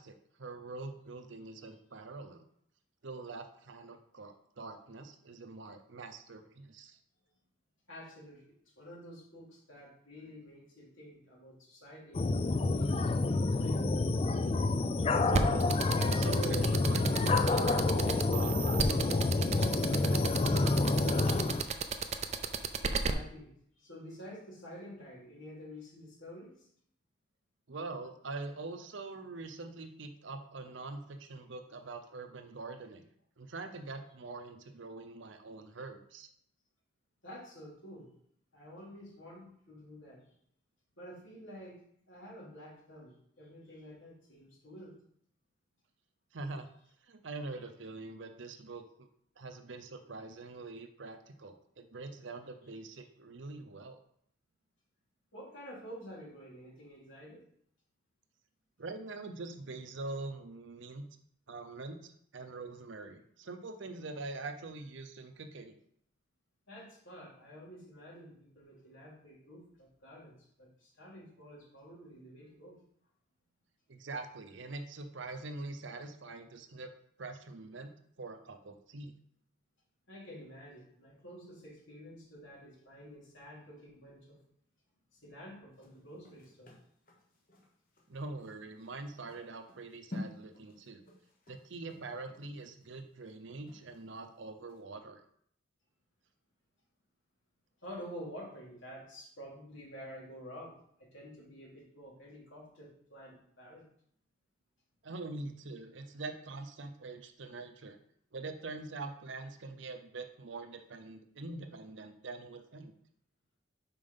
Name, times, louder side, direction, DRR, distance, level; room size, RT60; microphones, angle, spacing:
voice 1, 0.0-2.4 3.0-7.0 15.3-18.6 18.9-21.4 27.7-33.1 33.4-36.3 46.3-46.7 47.0-49.1 49.4-54.0 58.8-61.0 61.5-65.7 73.9-76.9 77.2-77.9 78.2-79.1 88.1-91.0 91.5-95.2 105.0-108.0 108.3-112.9, right 3 dB, 65° right, 7 dB, 0.7 m, -44 dB
voice 2, 7.9-8.4 8.8-13.8 22.8-23.5 23.8-26.7 37.2-38.1 38.5-40.3 41.0-41.8 42.1-45.0 55.3-57.4 66.7-72.8 80.1-84.4 85.1-86.7 97.8-103.9, equal, 70° left, -5 dB, 3.0 m, -50 dB
sound 1, 12.1-21.6, left 3 dB, 30° left, 0.3 m, -28 dB
sound 2, 15.3-23.1, right 6 dB, 35° right, 0.4 m, -32 dB
sound 3, 85.7-94.3 94.7-94.8, left 1 dB, 45° left, 1.3 m, -50 dB
5.2 x 4.7 x 5.5 m, 0.66 s
head